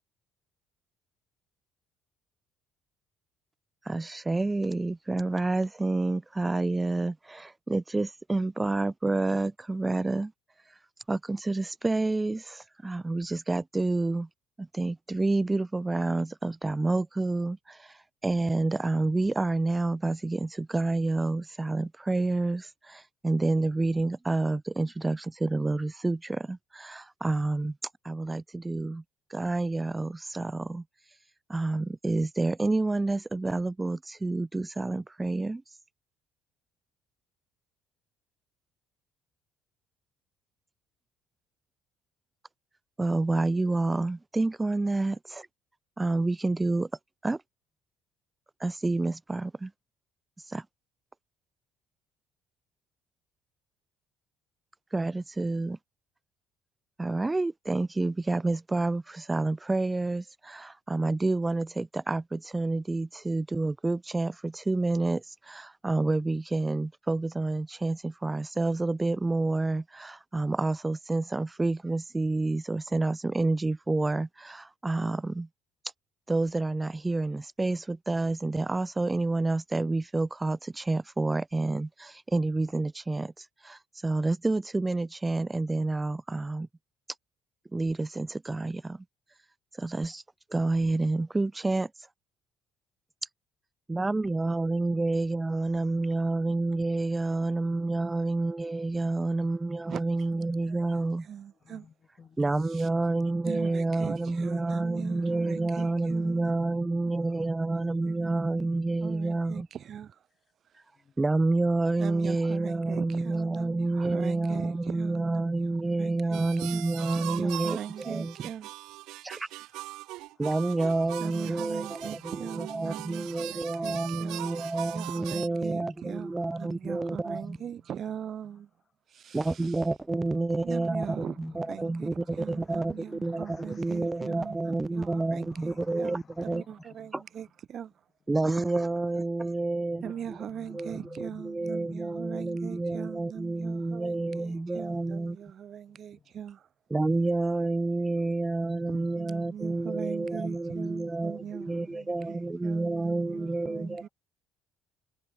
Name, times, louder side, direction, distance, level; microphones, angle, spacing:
voice 1, 3.8-10.3 10.6-10.8 11.1-14.3 14.6-29.0 29.3-31.2 31.5-35.8 43.0-45.5 46.0-46.9 47.2-47.4 48.6-49.5 50.5-50.6 54.9-55.8 57.0-75.5 76.3-86.7 87.7-89.0 89.7-90.2 90.5-92.1 93.9-101.3 102.4-109.7 110.7-110.8 111.2-118.3 119.2-119.5 120.4-127.6 129.3-132.9 133.2-136.6 137.1-137.2 138.3-140.0 140.7-145.4 146.9-154.1, right 2 dB, 15° right, 0.4 m, -29 dB
voice 2, 95.5-96.2 97.1-97.6 97.9-98.5 99.0-99.4 100.9-101.0 101.5-103.5 103.9-105.3 105.9-108.3 108.9-109.2 110.9-111.3 115.5-115.6 118.1-118.4 119.1-119.2 119.9-120.5 121.1-121.2 121.6-122.3 122.8-123.6 125.5-126.8 127.3-128.0 129.2-129.4 130.0-134.3 135.1-137.2 139.9-142.0 144.1-144.8 145.2-146.2 148.0-149.9 150.8-152.2 152.6-154.1, left 6 dB, 35° left, 6.0 m, -56 dB
voice 3, 99.9-100.3 100.7-100.8 101.2-101.8 102.6-102.9 103.4-106.5 108.0-110.3 110.6-110.8 112.0-116.8 117.1-118.8 119.1-119.5 121.2-128.7 129.1-129.9 130.6-131.4 131.7-138.0 140.0-146.7 148.9-154.1, right 9 dB, 45° right, 0.8 m, -41 dB
sound 1, 116.3-125.5, right 18 dB, 80° right, 0.6 m, -41 dB
cardioid pair, 125°, 0 cm